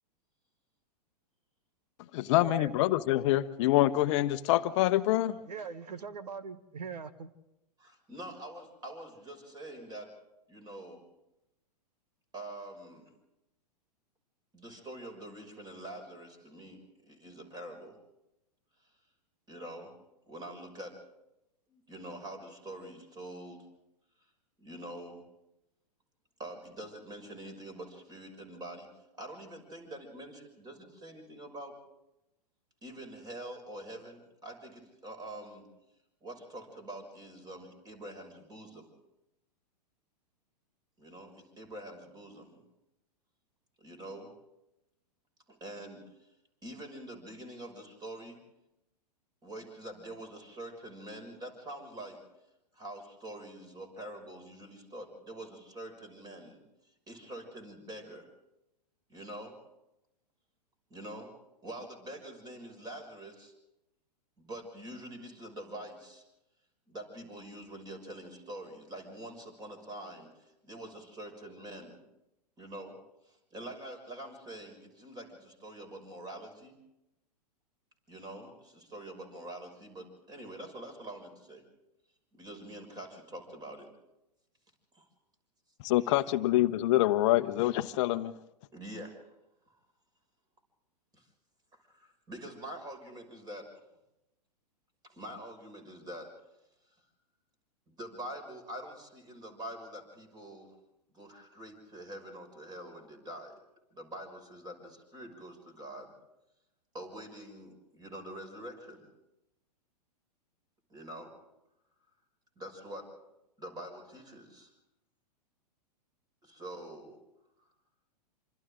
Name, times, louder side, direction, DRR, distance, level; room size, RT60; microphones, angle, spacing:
voice 1, 2.1-5.4 85.8-88.3, left 15 dB, 45° left, 13 dB, 1.0 m, -26 dB
voice 2, 5.4-7.3, right 5 dB, 75° right, 12 dB, 1.5 m, -41 dB
voice 3, 7.8-10.1 10.5-11.0 12.3-13.1 14.5-18.0 18.8-18.9 19.5-19.9 20.3-21.0 21.7-23.6 24.6-25.2 26.4-28.9 29.2-31.8 32.8-35.6 36.2-38.9 41.0-42.6 43.8-44.3 45.5-46.0 46.6-48.4 49.4-52.2 52.7-56.6 57.1-58.3 59.1-59.6 60.9-61.4 61.6-63.5 64.4-66.2 66.9-72.1 72.6-73.0 73.2-76.7 78.1-81.6 82.3-83.9 84.9-85.1 86.0-86.2 88.7-89.3 91.2-91.3 91.9-93.7 95.0-96.3 97.9-100.7 101.1-103.6 103.9-106.1 106.9-109.1 110.9-111.3 112.6-113.1 113.6-114.7 116.4-117.2, right 1 dB, 20° right, 5 dB, 6.3 m, -45 dB
27.5 x 26.5 x 3.8 m, 0.89 s
figure-of-eight pair, 105°, 21 cm